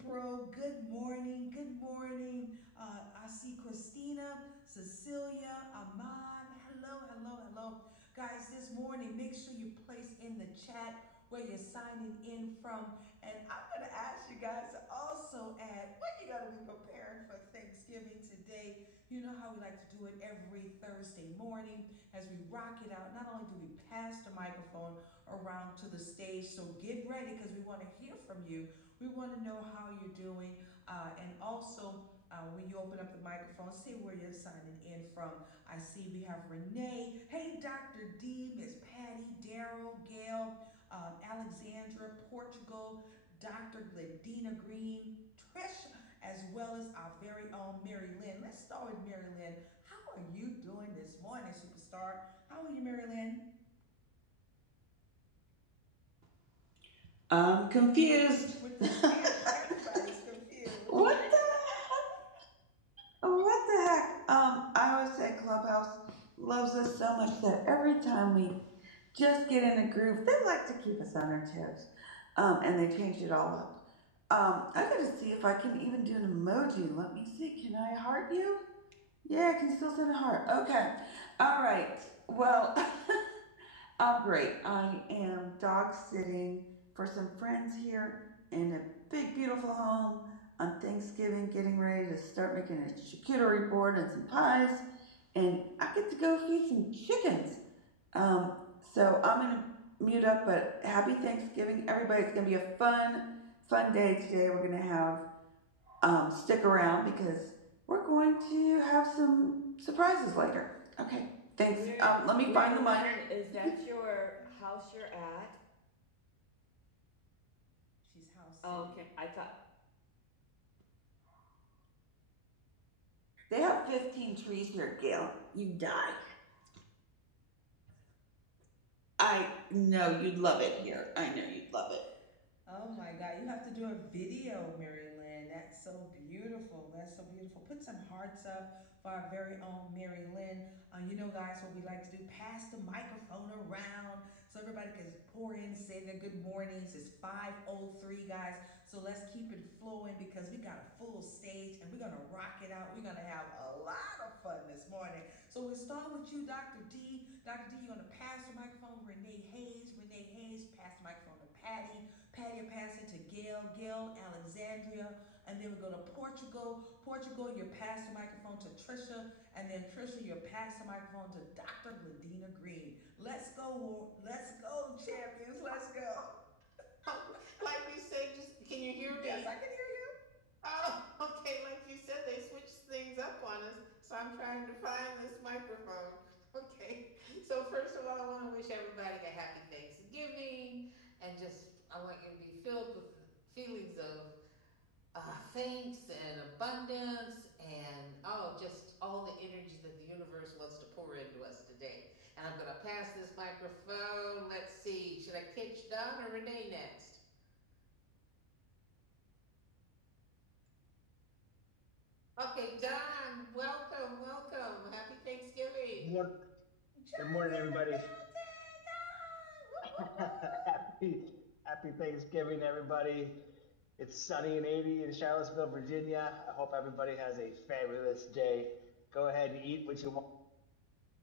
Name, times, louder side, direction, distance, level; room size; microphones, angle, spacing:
voice 1, 0.0-32.0 32.3-45.1 45.4-53.4 58.6-61.6 61.8-62.4 114.4-114.8 118.0-119.0 132.7-176.3 177.0-177.1 179.0-180.1 216.9-220.7, left 1 dB, 20° left, 1.4 m, -47 dB
voice 2, 57.3-59.5 60.6-62.0 63.2-68.6 68.8-73.7 74.3-78.6 79.2-86.6 87.0-88.1 88.5-88.8 89.1-97.5 98.1-98.5 98.8-99.7 100.0-103.3 103.7-105.2 105.9-107.5 107.9-109.5 109.8-110.7 111.0-111.2 111.6-113.2 123.5-126.3 129.2-132.0, right 3 dB, 50° right, 0.8 m, -31 dB
voice 3, 111.7-112.1 112.5-115.5 118.6-119.5, left 4 dB, 60° left, 0.4 m, -40 dB
voice 4, 177.1-179.5 180.6-183.8 184.0-194.3 195.1-207.1 212.4-216.2, right 2 dB, 85° right, 1.9 m, -44 dB
voice 5, 217.2-218.0 220.0-221.3 221.6-223.3 224.0-228.7 229.1-230.2, left 8 dB, 75° left, 1.0 m, -38 dB
9.1 x 4.2 x 5.0 m
omnidirectional pair, 1.5 m